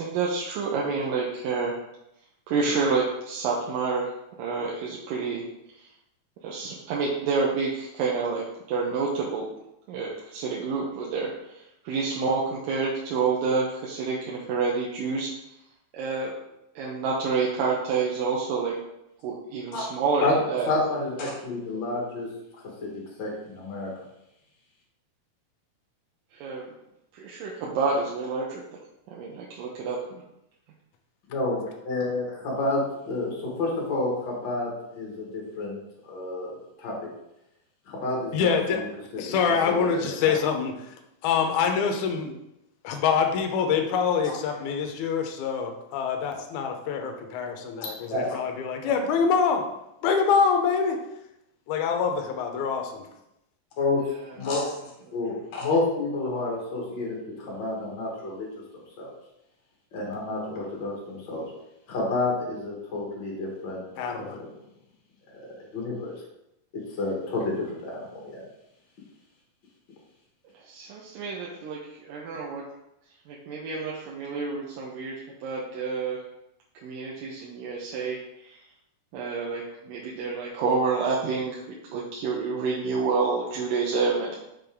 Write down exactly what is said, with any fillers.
That's true. I mean, like, uh, pretty sure like Satmar uh, is pretty. Yes, I mean they're big, kind of like they're notable uh, Hasidic group, but they're pretty small compared to all the Hasidic and Haredi Jews. Uh, and Natare Karta is also like w- even smaller than Sat- that. Satmar is actually the largest Hasidic sect in America. Uh, pretty sure Chabad is way larger, but I mean I can look it up. No, uh, Chabad. Uh, so first of all, Chabad is a different uh, topic. Chabad is Yeah, not d- fully Hasidic. sorry, I wanted to say something. Um, I know some Chabad people, they'd probably accept me as Jewish, so uh, that's not a fair comparison there, because they'd That's probably be like, yeah, bring them on! Bring them on, baby! Like, I love the Chabad, they're awesome. most Yeah. most people, most people who are associated with Chabad are not religious themselves and are not Orthodox themselves. Chabad is a totally different Animal. uh, uh, universe. It's a totally different animal. Yeah. Sounds to me that like I don't know what like maybe I'm not familiar with some weird Chabad uh, communities in U S A. Uh, like maybe they're like overlapping with like your renewal Judaism and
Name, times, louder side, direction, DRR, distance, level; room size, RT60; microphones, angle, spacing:
voice 1, 0.0-1.7 2.5-4.1 4.4-5.4 5.7-5.9 6.4-9.5 9.9-15.3 15.9-16.3 16.8-18.8 19.2-20.7 21.7-21.8 26.3-26.7 27.1-28.6 29.1-30.2 54.2-54.4 70.5-72.7 73.3-76.2 76.7-78.6 79.1-84.4, right 4 dB, 85° right, -3 dB, 2.4 m, -28 dB
voice 2, 20.7-22.3 22.6-23.9 31.3-37.1 37.8-39.3 39.7-40.3 44.2-44.3 48.1-48.3 53.8-54.0 54.3-59.1 59.9-61.4 61.9-64.5 65.3-66.2 66.7-68.2, left 2 dB, 50° left, -3 dB, 1.6 m, -30 dB
voice 3, 38.3-38.8 39.2-40.9 41.2-42.3 42.8-49.6 50.0-51.0 51.7-53.1 64.0-64.4, left 6 dB, 75° left, 4 dB, 2.1 m, -25 dB
5.9 x 5.2 x 3.5 m, 0.85 s
omnidirectional pair, 3.9 m